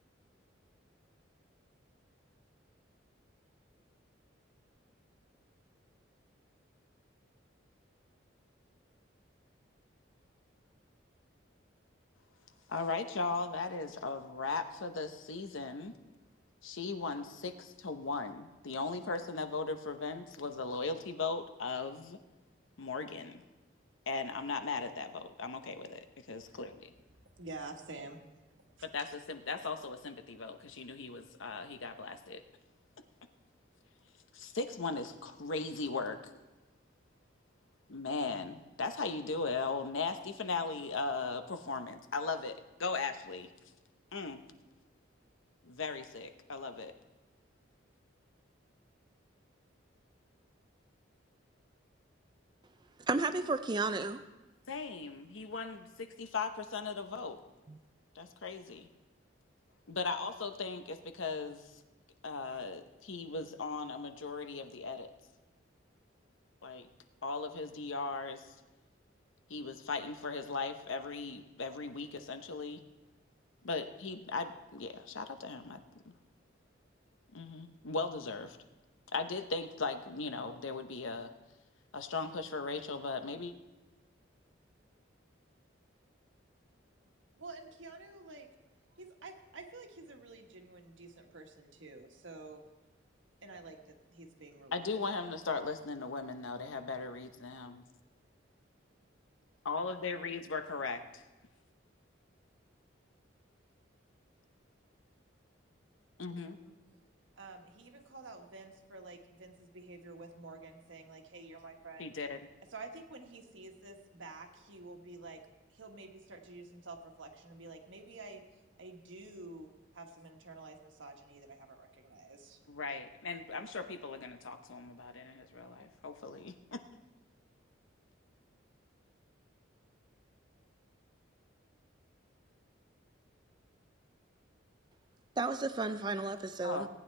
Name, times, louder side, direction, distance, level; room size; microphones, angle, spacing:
voice 1, 12.7-15.9 16.6-22.2 22.8-23.4 24.1-26.9 28.8-32.4 34.3-36.2 37.9-43.5 44.1-44.4 45.6-46.9 54.7-57.4 58.1-58.9 59.9-61.6 62.2-65.1 66.6-66.9 67.2-68.5 69.5-72.8 73.6-75.8 77.3-78.6 79.1-81.3 81.9-83.5 94.7-97.8 99.6-101.2 106.2-106.6 112.0-112.4 122.7-126.8 136.6-136.9, left 4 dB, 80° left, 0.8 m, -38 dB
voice 2, 27.4-28.8 87.4-88.5 89.0-92.6 93.4-95.0 106.6-106.8 107.4-112.1 112.7-115.4 115.7-118.4 118.8-119.7 119.9-122.6, right 3 dB, 75° right, 1.4 m, -49 dB
voice 3, 53.1-54.2 57.7-57.8 135.4-136.9, right 3 dB, 20° right, 0.4 m, -33 dB
18.0 x 9.4 x 3.3 m
head